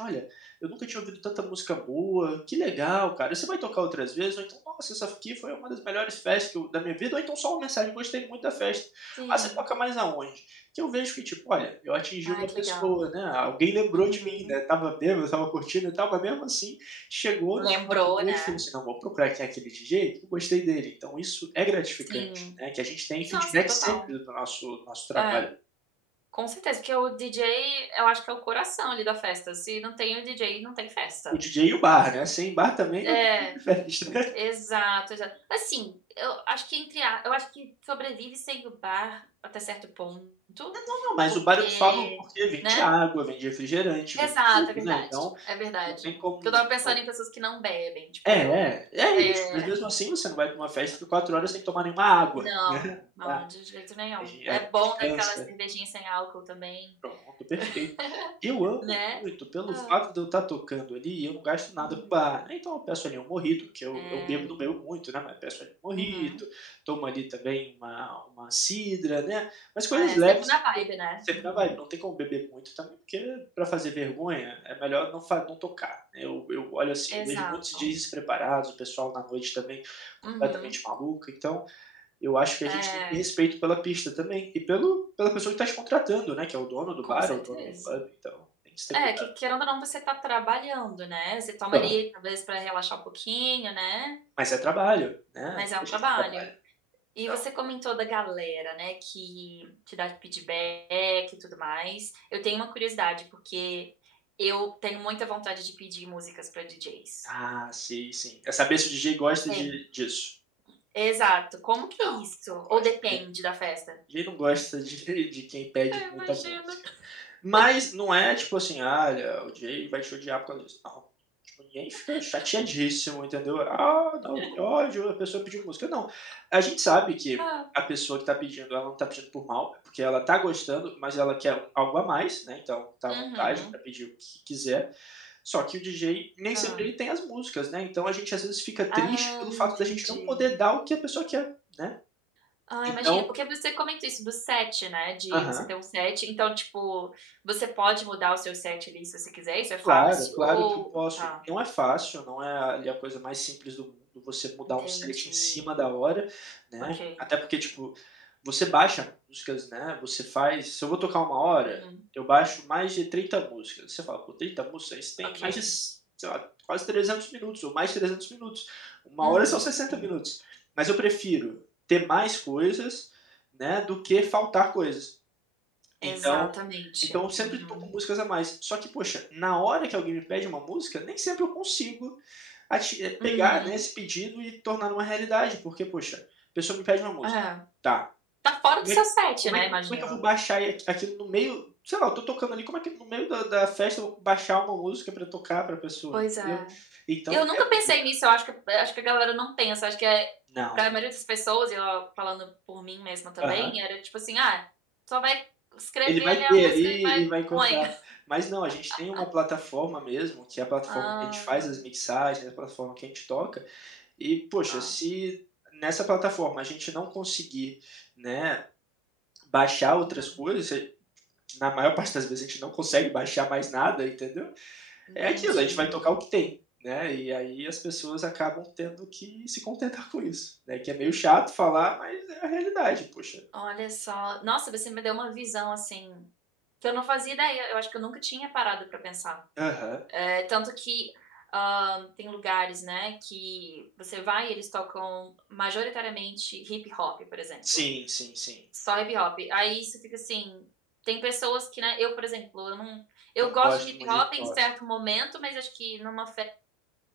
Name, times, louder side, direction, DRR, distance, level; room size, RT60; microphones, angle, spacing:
voice 1, 0.0-17.7 18.2-25.5 31.3-33.2 33.7-34.3 40.7-42.1 42.4-44.2 44.5-45.5 46.0-46.5 48.2-52.9 53.2-53.4 54.2-54.6 55.0-55.4 57.0-57.1 57.5-58.1 58.4-70.5 71.2-80.1 80.4-81.2 81.4-88.0 88.8-88.9 89.2-89.3 91.7-91.9 94.4-95.9 96.3-96.4 97.3-97.4 107.2-110.3 112.0-112.2 114.1-116.5 117.0-120.9 121.7-127.4 127.9-129.7 129.9-141.4 141.8-141.9 142.8-143.2 145.3-145.7 149.8-150.6 150.9-153.9 154.3-157.0 157.3-158.1 158.4-159.1 159.3-161.8 162.1-165.9 166.2-166.4 166.7-171.6 171.9-173.0 173.6-175.1 176.0-176.5 177.1-177.5 177.8-186.2 186.6-187.3 187.8-188.0 188.9-189.0 189.5-189.6 190.1-192.1 192.4-196.2 196.5-196.6 196.9-197.4 200.6-200.8 203.4-203.7 206.1-207.9 208.3-215.3 215.7-218.6 219.5-220.8 221.6-226.5 226.8-233.4 239.6-240.0 247.6-248.6 253.6-253.8 254.1-254.5, right 3 dB, 20° right, 1 dB, 2.4 m, -28 dB
voice 2, 9.2-9.5 12.3-13.0 13.9-14.5 17.6-18.6 22.1-22.6 23.3-23.5 23.8-24.0 25.1-25.5 26.3-31.4 33.0-33.5 34.3-39.2 39.5-40.7 41.3-42.2 42.6-42.9 44.2-45.1 45.5-48.5 49.1-49.7 52.4-52.9 53.2-57.0 57.6-58.3 58.8-59.2 59.7-59.9 61.8-62.1 63.9-64.6 65.9-66.4 69.9-71.7 77.1-77.9 80.2-80.7 82.7-83.2 87.0-88.0 88.9-94.2 95.5-96.4 97.2-103.9 104.4-107.3 109.5-109.7 110.9-114.0 115.9-116.8 117.5-117.6 122.1-122.5 124.4-124.6 127.4-127.7 133.1-133.7 136.5-136.9 138.9-140.4 142.7-150.9 151.2-151.4 154.8-155.7 156.8-157.2 161.7-161.8 165.3-165.7 169.2-169.6 169.9-170.1 176.0-177.9 183.2-183.8 187.2-187.6 188.4-190.2 196.1-196.8 197.3-200.3 200.7-203.9 204.1-204.6 205.1-205.4 205.7-207.2 207.5-207.9 208.9-209.0 210.9-211.7 214.7-214.9 225.1-226.0 233.5-236.2 236.8-239.4 240.1-247.6 248.7-250.6 251.1-253.0 253.4-256.4, right 7 dB, 50° right, 6 dB, 3.6 m, -30 dB
11.0 x 8.4 x 3.1 m, 0.27 s
supercardioid pair, 120°, 0 cm